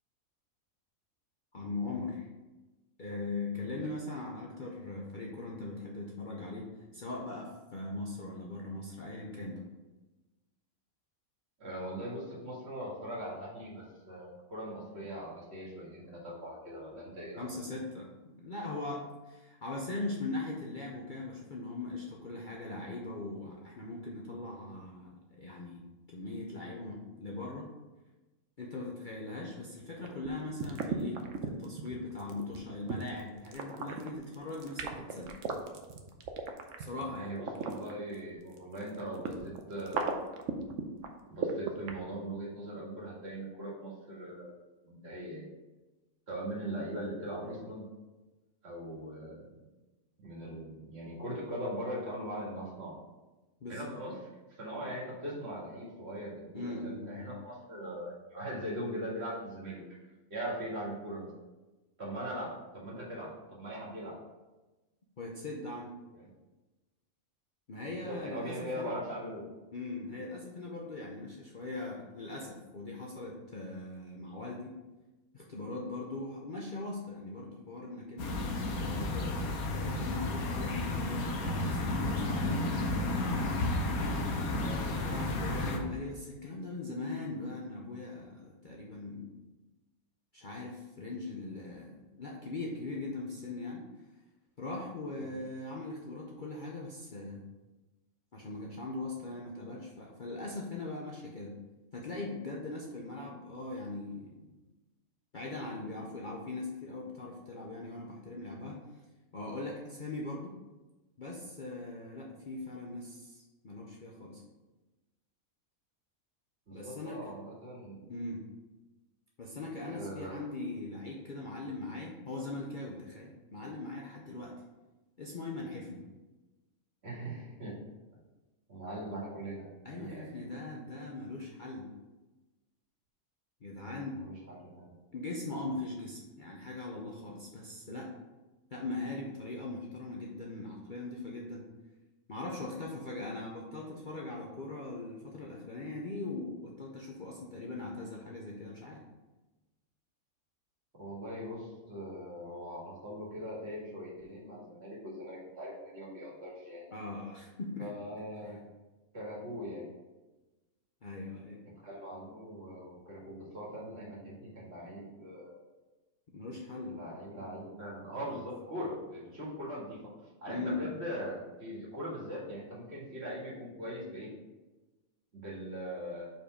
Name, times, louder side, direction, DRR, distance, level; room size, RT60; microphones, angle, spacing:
voice 1, 1.5-2.3 3.0-9.7 17.4-27.7 28.6-31.2 31.5-35.3 36.8-37.3 47.4-47.6 53.6-54.0 56.5-57.3 65.2-65.9 67.7-68.9 69.7-74.8 75.3-83.3 84.5-89.3 90.3-93.9 94.6-97.4 98.3-101.6 101.9-104.5 105.3-108.8 109.3-110.5 111.2-114.4 116.7-117.3 118.1-118.4 119.4-124.5 125.2-126.1 129.8-131.9 133.6-134.2 135.1-138.1 138.7-141.7 142.3-149.0 156.9-157.9 158.4-158.5 161.0-161.6 166.3-167.0 168.3-168.4 170.5-170.8, left 2 dB, 45° left, -2 dB, 0.8 m, -40 dB
voice 2, 11.6-17.5 37.2-40.1 41.3-44.6 44.8-45.5 46.3-47.9 48.6-49.6 50.2-53.0 53.7-54.1 54.6-59.8 60.3-61.3 62.0-64.1 66.2-66.3 67.9-69.5 95.2-95.3 116.7-118.1 119.9-120.4 127.0-127.8 128.7-130.4 134.1-134.9 151.0-156.9 157.8-158.6 159.1-159.9 161.8-165.6 166.9-170.0 170.4-174.3 175.3-176.3, equal, 45° right, -5 dB, 2.2 m, -40 dB
sound 1, 30.0-38.2 38.5-41.9, right 6 dB, 65° right, 1.0 m, -36 dB
sound 2, 78.2-85.8, left 2 dB, 80° left, 1.4 m, -32 dB
5.4 x 4.5 x 5.0 m, 1.1 s
omnidirectional pair, 1.5 m